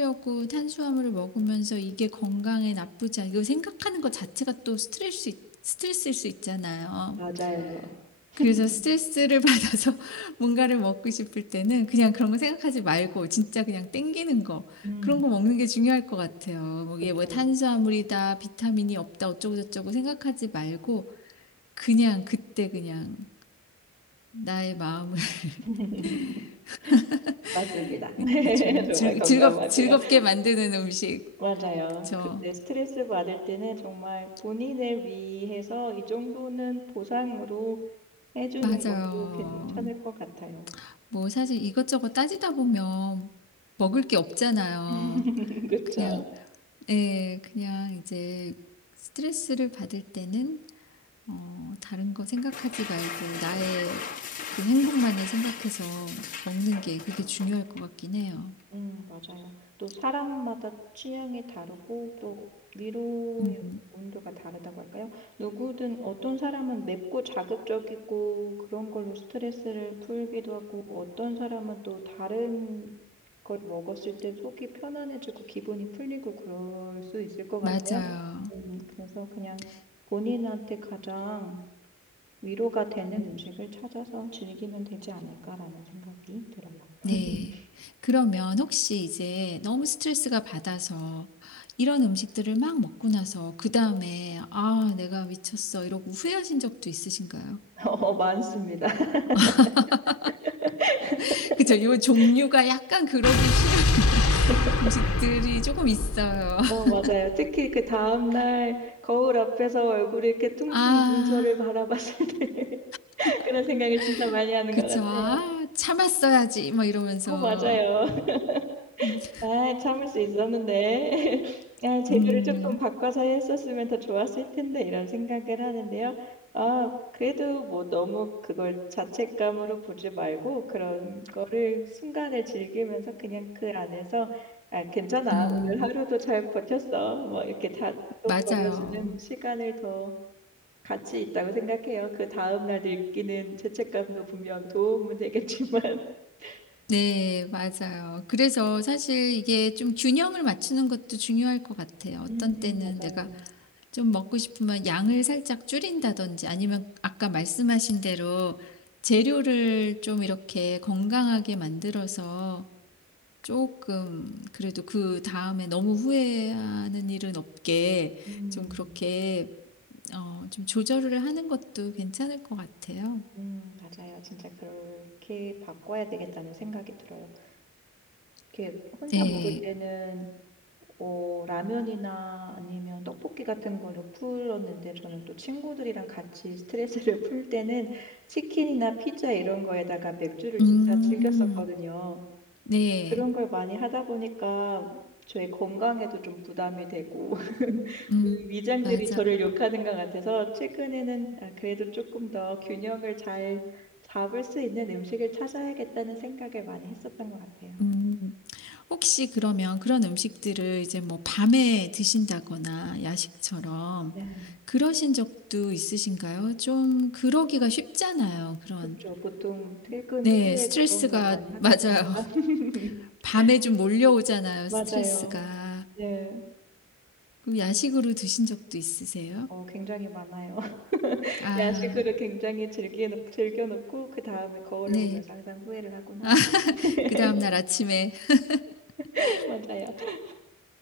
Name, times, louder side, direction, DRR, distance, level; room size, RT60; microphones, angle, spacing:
voice 1, 0.0-5.4 5.7-7.2 8.4-21.1 21.8-23.3 24.3-25.6 26.0-26.3 26.7-28.0 28.6-31.2 32.1-32.4 38.6-39.9 40.7-43.3 43.8-45.2 46.0-46.2 46.9-48.6 49.2-50.6 51.3-54.0 54.5-58.5 63.4-63.8 77.6-78.5 87.0-87.5 88.0-97.6 99.3-100.3 101.2-107.0 110.7-111.5 114.0-114.4 114.9-117.8 119.0-119.2 122.1-122.8 135.3-135.9 138.3-139.2 146.9-153.3 153.9-158.7 159.0-162.6 163.4-169.5 170.1-173.3 179.1-179.6 190.6-191.7 192.7-193.2 198.1-198.4 198.8-199.2 207.8-214.2 214.7-219.0 220.2-222.2 223.2-225.9 227.5-229.5 231.4-232.0 234.9-235.2 236.2-238.7 239.2-239.5, left 4 dB, 70° left, 10 dB, 1.0 m, -26 dB
voice 2, 7.2-7.9 8.3-8.8 14.8-15.3 17.2-17.4 25.6-26.4 26.8-27.0 27.5-30.2 31.4-32.1 32.4-37.8 38.3-40.7 44.9-46.2 58.7-59.5 59.8-62.4 62.7-63.6 63.9-72.9 73.4-75.2 75.6-78.0 78.5-79.6 80.1-81.6 82.4-87.4 97.8-99.4 100.6-101.4 102.2-102.3 104.2-104.8 106.7-112.8 113.2-115.4 117.2-118.6 119.0-137.9 138.2-140.1 140.8-146.0 146.4-146.6 152.3-153.4 168.3-169.0 173.4-174.2 174.6-177.3 178.5-178.7 179.0-180.3 181.0-190.6 190.9-192.2 193.1-195.0 195.3-207.8 214.1-214.5 218.8-221.6 221.9-222.9 223.3-223.5 224.7-225.4 226.0-226.4 229.5-236.3 236.8-237.3 239.1-240.3, right 1 dB, 35° right, 2 dB, 4.2 m, -30 dB
Light Metal Crash, 52.4-58.0, left 7 dB, 35° left, 1.1 m, -38 dB
Explosion, 103.2-107.6, left 2 dB, 85° left, 1.3 m, -24 dB
29.5 x 25.0 x 6.6 m, 0.77 s
head